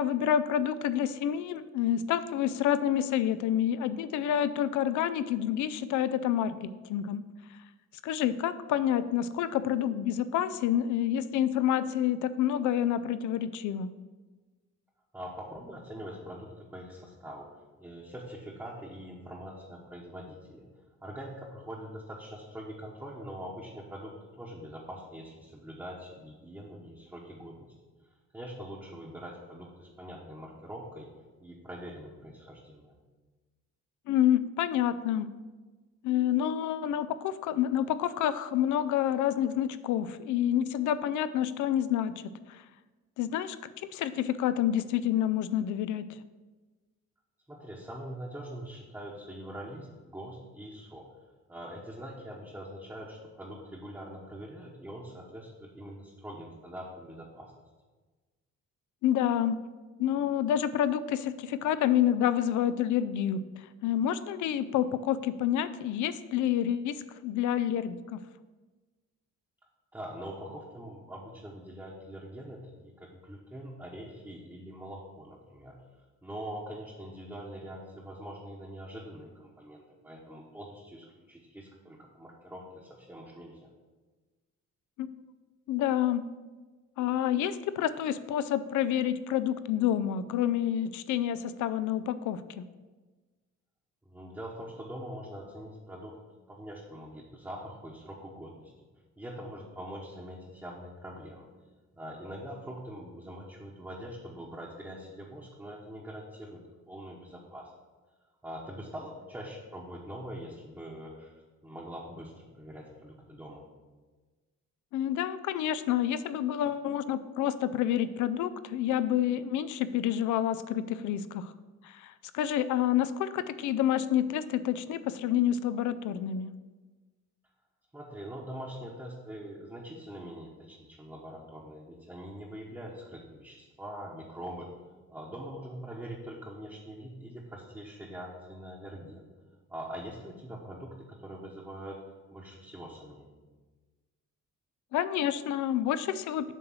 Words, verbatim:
Выбираю продукты для семьи, м, сталкиваюсь с разными советами. Одни доверяют только органике, другие считают это маркетингом. Скажи, как понять, насколько продукт безопасен, э, если информации так много и она противоречива? А, Попробуй оценивать продукты по их составу, э, сертификаты и информация о производителе. Органика проходит достаточно строгий контроль, но обычные продукты тоже безопасны, если соблюдать гигиену и сроки годности. Конечно, лучше выбирать продукты с понятной маркировкой и проверенным происхождением. М, понятно. Э, Но на упаковка- на на упаковках много разных значков, и не всегда понятно, что они значат. Ты знаешь, каким сертификатам действительно можно доверять? Смотри, самыми надежными считаются Евролист, ГОСТ и ИСО. А, Эти знаки обычно означают, что продукт регулярно проверяют, и он соответствует именно строгим стандартам безопасности. Да, но даже продукты с сертификатами иногда вызывают аллергию. Э, Можно ли по упаковке понять, есть ли риск для аллергиков? Да, на упаковке м, обычно выделяют аллергены, такие как глютен, орехи или молоко, например. Но, конечно, индивидуальные реакции возможны и на неожиданные компоненты, поэтому полностью исключить риск только по маркировке совсем уж нельзя. М, Да. А есть ли простой способ проверить продукт дома, кроме чтения состава на упаковке? М, Дело в том, что дома можно оценить продукт по внешнему виду, запаху и сроку годности. И это может помочь заметить явные проблемы. А, Иногда фрукты м, замачивают в воде, чтобы убрать грязь или воск, но это не гарантирует их полную безопасность. А ты бы стала чаще пробовать новое, если бы могла быстро проверять продукты дома? Э, Да, конечно. Если бы было можно просто проверить продукт, я бы меньше переживала о скрытых рисках. Скажи, а насколько такие домашние тесты точны по сравнению с лабораторными? Смотри, ну домашние тесты значительно менее точны, чем лабораторные, ведь они не выявляют скрытые вещества, микробы. А дома можно проверить только внешний вид или простейшие реакции на аллерген. А, а есть ли у тебя продукты, которые вызывают больше всего сомнений? Конечно, больше всего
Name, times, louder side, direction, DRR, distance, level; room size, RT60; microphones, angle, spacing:
voice 1, 0.0-7.2 8.0-13.9 34.1-35.3 36.0-42.1 43.2-43.6 43.8-46.0 59.0-59.6 60.0-63.4 63.8-66.9 67.2-68.2 85.0-85.1 85.7-86.2 87.0-92.6 114.9-121.5 121.8-126.5 144.9-146.5, left 10 dB, 75° left, 13 dB, 0.5 m, -28 dB
voice 2, 15.1-17.5 17.8-20.6 21.0-27.7 28.3-31.1 31.4-33.0 47.5-51.0 51.5-57.5 69.9-75.8 76.2-83.7 94.0-96.2 96.5-98.7 99.2-101.5 101.9-107.7 108.4-111.3 111.6-113.7 127.9-134.7 135.1-139.2 139.7-142.0 142.3-143.3, equal, 10° right, -4 dB, 1.0 m, -43 dB
7.5 x 3.2 x 6.1 m, 1.3 s
cardioid pair, 90°, 30 cm